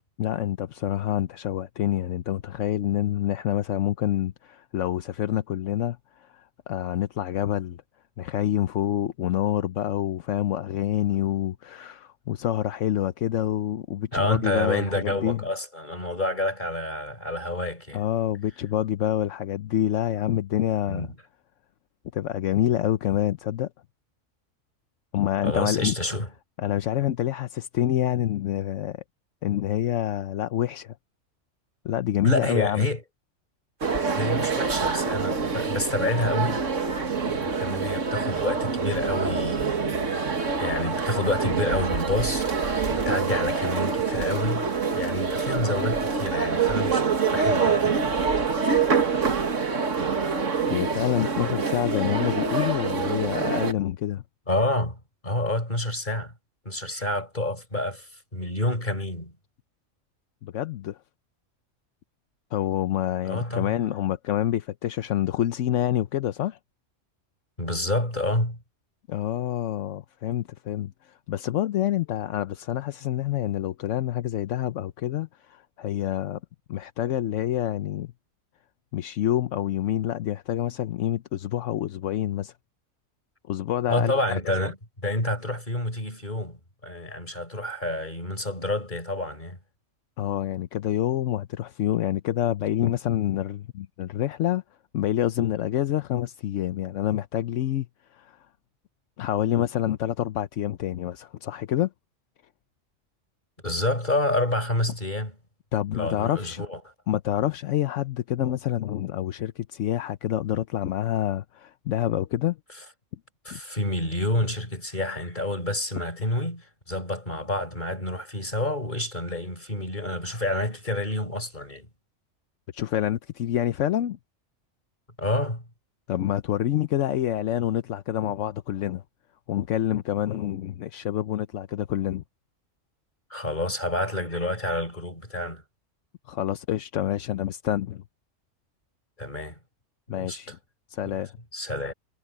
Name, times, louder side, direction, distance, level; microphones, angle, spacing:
voice 1, 0.2-7.8 8.2-15.4 17.9-21.1 22.1-23.7 25.1-25.9 26.6-29.0 29.4-31.0 31.8-32.9 50.7-54.2 60.4-61.0 62.5-66.6 69.1-76.4 76.7-78.1 78.9-82.5 83.5-84.4 84.6-84.7 90.2-94.6 94.9-97.9 98.1-98.5 99.2-101.9 105.7-106.6 107.1-112.6 113.5-113.6 122.7-124.2 126.1-129.0 129.5-132.2 136.3-138.0 140.1-140.6 140.9-141.3, left 12 dB, 80° left, 1.0 m, -27 dB
voice 2, 14.1-18.0 20.9-21.1 25.4-26.3 32.2-33.0 34.1-36.6 37.3-40.0 40.6-42.5 42.9-44.7 44.9-48.1 54.5-56.3 56.7-59.4 63.2-63.7 67.6-68.6 83.9-89.6 103.6-105.4 105.9-106.8 113.4-121.9 125.2-125.6 133.3-135.6 139.2-139.6 140.1-140.5 141.1-141.2 141.5-141.9, left 1 dB, 35° left, 5.8 m, -28 dB
sound 1, 33.8-53.7, right 5 dB, 75° right, 2.1 m, -26 dB
omnidirectional pair, 1.3 m